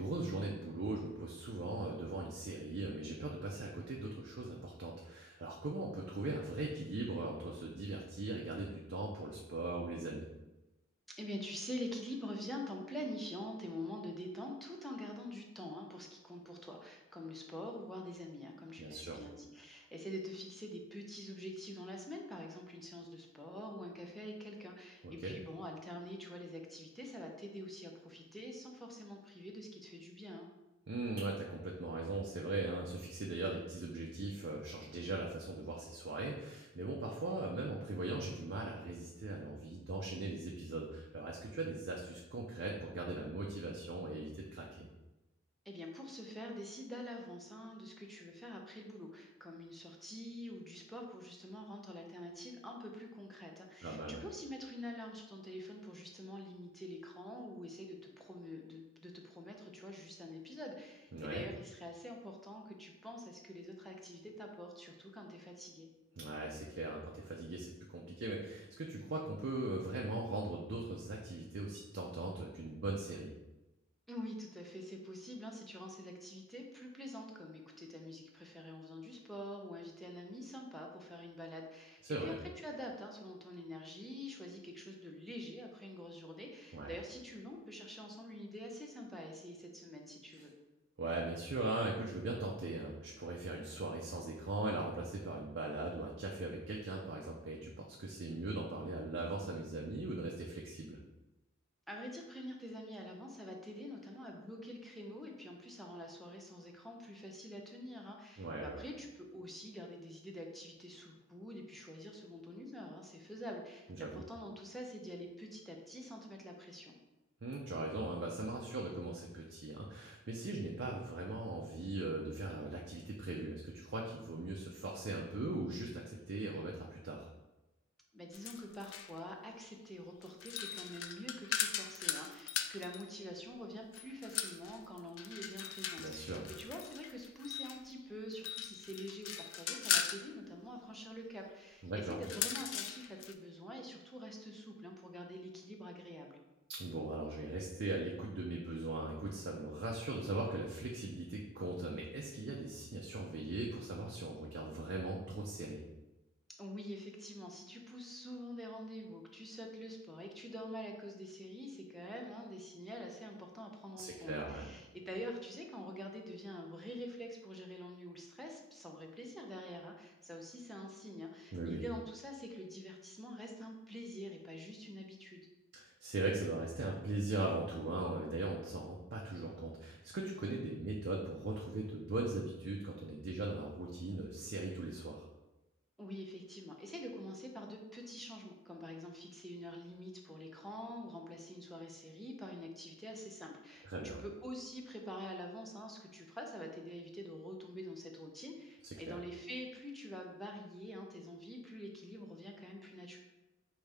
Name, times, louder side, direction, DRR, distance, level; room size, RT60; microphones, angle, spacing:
voice 1, 0.0-10.3 18.8-19.2 25.0-25.4 30.9-44.9 53.8-54.2 61.1-61.4 66.2-73.3 82.0-82.3 86.7-86.9 91.0-101.0 108.4-108.8 113.9-114.2 117.4-127.3 136.0-136.5 141.8-142.2 146.7-155.8 164.0-164.7 171.5-171.8 175.7-185.3 193.8-194.2 198.8-199.2, right 2 dB, 55° right, -1 dB, 0.5 m, -40 dB
voice 2, 11.2-30.5 45.7-65.9 74.1-90.5 101.9-116.9 128.1-146.4 156.6-175.5 186.0-203.2, left 1 dB, ahead, -1 dB, 0.6 m, -47 dB
sound 1, 128.3-129.2 130.2-133.1 133.9-137.8 138.3-140.2 142.1-143.3, left 9 dB, 70° left, 0.3 m, -39 dB
4.9 x 2.7 x 3.4 m, 0.98 s
head